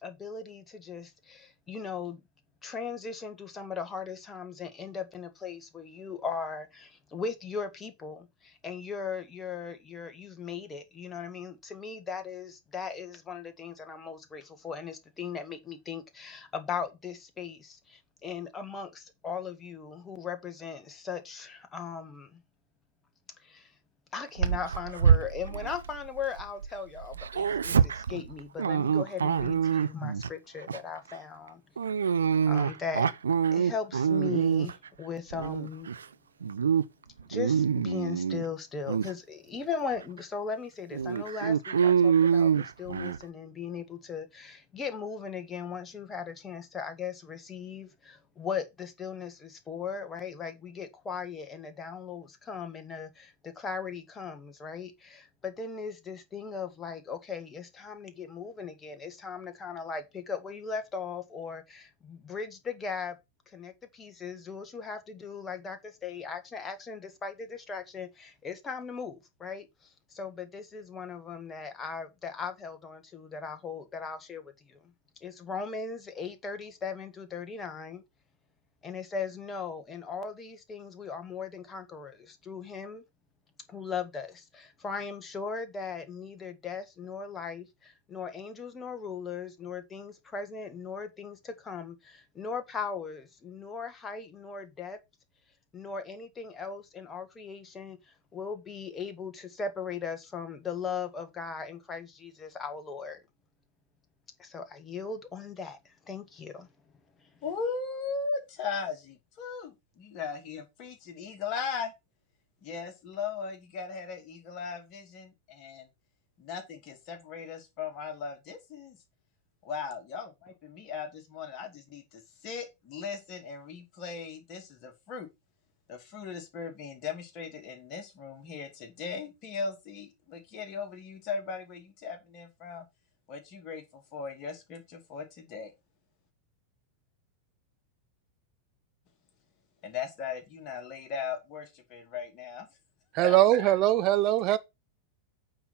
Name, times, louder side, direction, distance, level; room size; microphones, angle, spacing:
voice 1, 0.0-2.2 2.6-22.4 23.4-23.7 24.1-31.6 32.5-33.1 33.5-35.9 37.3-63.2 63.5-74.9 75.2-78.0 78.8-83.0 83.7-95.0 95.7-103.2 104.4-106.7 107.2-107.3, left 5 dB, 20° left, 1.6 m, -38 dB
Dog, 24.4-26.7 27.0-30.3 30.7-31.0 31.8-34.9 35.3-36.0 36.4-36.8 37.2-38.4 38.9-39.1 39.7-39.8 40.2-40.3 40.9-43.2, right 7 dB, 70° right, 0.5 m, -26 dB
voice 2, 107.4-111.9 112.6-115.9 116.4-119.0 119.6-125.3 125.9-132.8 133.3-135.7 139.8-142.7 143.2-143.7, left 5 dB, 40° left, 2.6 m, -38 dB
voice 3, 143.1-144.6, right 14 dB, 40° right, 0.9 m, -22 dB
8.8 x 4.2 x 5.9 m
figure-of-eight pair, 90°, 0 cm